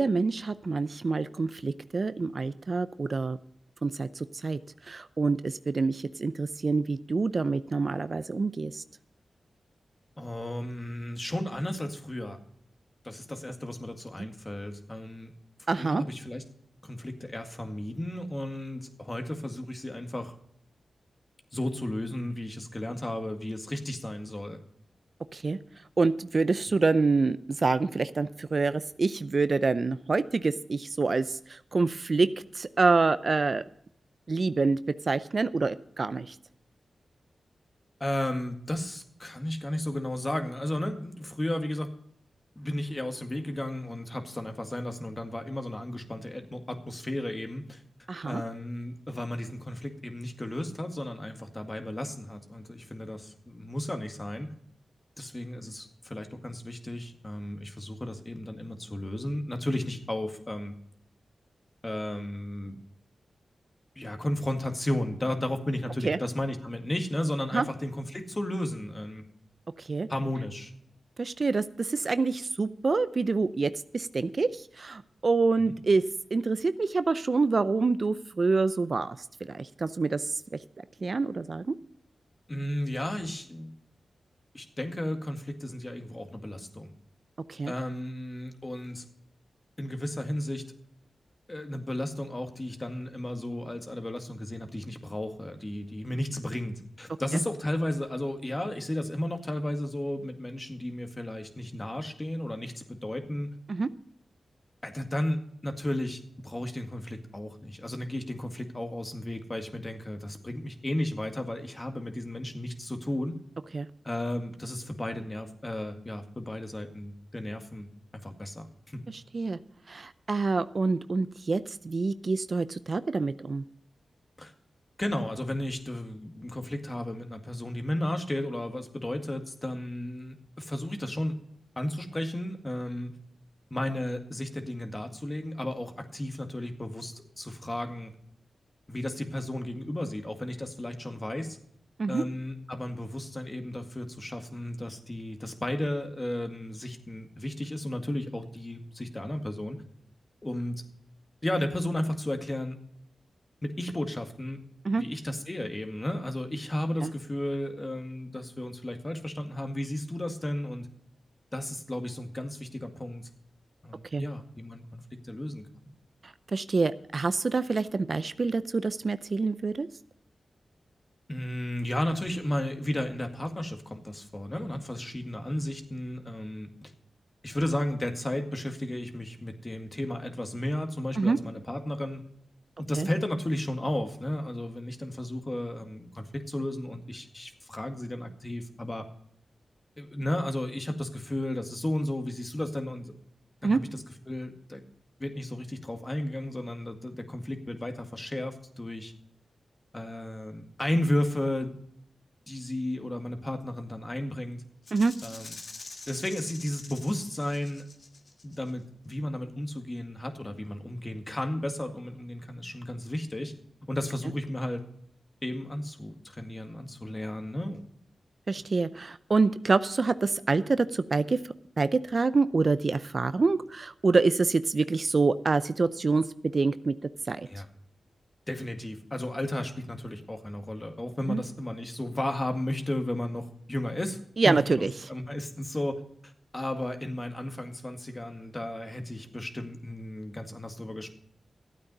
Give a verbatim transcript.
Der Mensch hat manchmal Konflikte im Alltag oder von Zeit zu Zeit. Und es würde mich jetzt interessieren, wie du damit normalerweise umgehst. Ähm, schon anders als früher. Das ist das Erste, was mir dazu einfällt. Ähm, früher habe Aha. ich vielleicht Konflikte eher vermieden und heute versuche ich sie einfach so zu lösen, wie ich es gelernt habe, wie es richtig sein soll. Okay. Und würdest du dann sagen, vielleicht dein früheres Ich würde dein heutiges Ich so als Konflikt äh, äh, liebend bezeichnen oder gar nicht? Ähm, das kann ich gar nicht so genau sagen. Also, ne, früher, wie gesagt, bin ich eher aus dem Weg gegangen und habe es dann einfach sein lassen und dann war immer so eine angespannte Ätmo Atmosphäre eben, Aha. ähm, weil man diesen Konflikt eben nicht gelöst hat, sondern einfach dabei belassen hat. Und ich finde, das muss ja nicht sein. Deswegen ist es vielleicht auch ganz wichtig, ähm, ich versuche das eben dann immer zu lösen. Natürlich nicht auf, ähm, ähm ja, Konfrontation. Da darauf bin ich natürlich Okay. das meine ich damit nicht, ne, sondern einfach Aha. den Konflikt zu lösen, ähm, Okay. harmonisch. Verstehe, das das ist eigentlich super, wie du jetzt bist, denke ich. Und Mhm. es interessiert mich aber schon, warum du früher so warst vielleicht. Kannst du mir das vielleicht erklären oder sagen? Hm, ja, ich ich denke, Konflikte sind ja irgendwo auch eine Belastung. Okay. Ähm, und in gewisser Hinsicht, äh, 'ne Belastung auch, die ich dann immer so als eine Belastung gesehen habe, die ich nicht brauche, die die mir nichts bringt. Das ist Okay. auch teilweise also, ja, ich sehe das immer noch teilweise so mit Menschen, die mir vielleicht nicht nahestehen oder nichts bedeuten. Mhm. Äh, d dann natürlich brauche ich den Konflikt auch nicht. Also, dann gehe ich den Konflikt auch aus dem Weg, weil ich mir denke: „Das bringt mich eh nicht weiter, weil ich habe mit diesen Menschen nichts zu tun.“ Okay. Ähm, das ist für beide Nerv äh, ja, für beide Seiten der Nerven einfach besser. Verstehe. Äh, und und jetzt, wie gehst du heutzutage damit um? Genau, also wenn ich d 'n Konflikt habe mit einer Person, die mir nahesteht oder was bedeutet, dann versuche ich das schon anzusprechen, ähm, meine Sicht der Dinge darzulegen, aber auch aktiv natürlich bewusst zu fragen, wie das die Person gegenüber sieht, auch wenn ich das vielleicht schon weiß, Mhm. ähm, aber ein Bewusstsein eben dafür zu schaffen, dass die dass beide, ähm, Sichten wichtig ist und natürlich auch die Sicht der anderen Person. Und ja, der Person einfach zu erklären mit Ich-Botschaften, wie Mhm. ich das sehe eben, ne? Also, ich habe das Ja. Gefühl, ähm, dass wir uns vielleicht falsch verstanden haben. Wie siehst du das denn? Und das ist, glaube ich, so 'n ganz wichtiger Punkt, ähm, Okay. ja, wie man Konflikte lösen kann. Verstehe. Hast du da vielleicht ein Beispiel dazu, das du mir erzählen würdest? Hm, ja, natürlich immer wieder in der Partnerschaft kommt das vor, ne? Man hat verschiedene Ansichten. Ähm, ich würde sagen, derzeit beschäftige ich mich mit dem Thema etwas mehr, zum Beispiel als Mhm. meine Partnerin. Und das Okay. fällt dann natürlich schon auf, ne? Also, wenn ich dann versuche, ähm, Konflikt zu lösen und ich ich frage sie dann aktiv, aber, äh, ne, also, ich habe das Gefühl, das ist so und so, wie siehst du das denn? Und dann habe ich Mhm. das Gefühl, da wird nicht so richtig drauf eingegangen, sondern d d der Konflikt wird weiter verschärft durch ähm, Einwürfe, die sie oder meine Partnerin dann einbringt. Mhm. Ähm, deswegen ist die dieses Bewusstsein damit wie man damit umzugehen hat oder wie man umgehen kann besser damit umgehen kann, ist schon ganz wichtig. Und das Okay. versuche ich mir halt eben anzutrainieren, anzulernen, ne? Verstehe. Und glaubst du, hat das Alter dazu beigef beigetragen oder die Erfahrung? Oder ist es jetzt wirklich so, äh, situationsbedingt mit der Zeit? Ja. Definitiv. Also, Alter spielt natürlich auch eine Rolle, auch wenn man das Mhm. immer nicht so wahrhaben möchte, wenn man noch jünger ist, Ja, ne? Das ist natürlich. ja meistens so. Aber in meinen Anfang Zwanzigern, da hätte ich bestimmt, hm, ganz anders drüber gesprochen.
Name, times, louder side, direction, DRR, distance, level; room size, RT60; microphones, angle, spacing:
voice 1, 0.0-3.4 3.8-4.6 4.9-8.8 14.2-14.3 15.7-16.0 25.3-25.6 26.0-32.3 32.5-33.6 34.3-34.8 35.1-36.4 48.1-48.4 66.0-66.2 67.5-67.7 69.8-70.1 71.2-76.0 76.3-80.3 81.0-81.8 87.5-87.7 103.7-103.9 113.7-113.9 119.1-119.6 119.9-123.6 142.0-142.2 154.8-155.0 157.0-157.1 164.1-164.2 166.2-169.9 181.2-181.4 183.0-183.1 193.6-193.8 204.9-205.1 218.5-221.4 221.8-226.3 226.5-226.9 227.3-227.5 231.3-231.4 234.4-234.9, right 4 dB, 55° right, 14 dB, 0.5 m, -26 dB
voice 2, 10.2-12.4 13.0-15.3 15.8-16.4 16.8-20.3 21.5-24.6 38.0-41.9 42.6-47.8 48.2-54.5 55.2-60.7 61.8-62.8 64.0-69.2 70.1-70.7 75.7-75.8 82.5-83.7 84.5-86.9 87.7-89.1 89.8-90.6 91.5-103.5 104.8-113.4 114.0-117.9 118.1-119.0 124.4-124.5 125.0-131.4 131.8-133.1 133.7-138.1 138.9-141.6 142.1-149.8 150.4-150.7 151.4-152.8 153.6-154.6 155.0-160.9 161.5-163.3 163.8-165.8 171.3-176.9 177.4-182.2 182.8-189.1 190.0-193.1 193.6-194.9 195.2-199.1 199.9-201.7 202.5-204.6 205.2-205.6 206.1-207.8 208.4-213.5 213.8-214.8 215.4-217.8 227.5-227.7 228.5-241.1, left 1 dB, 30° left, 5 dB, 2.0 m, -34 dB
Rattle (instrument), 204.9-208.7, left 3 dB, 60° left, 1.5 m, -46 dB
12.5 x 8.7 x 5.4 m, 0.69 s
cardioid pair, 45°, 0 cm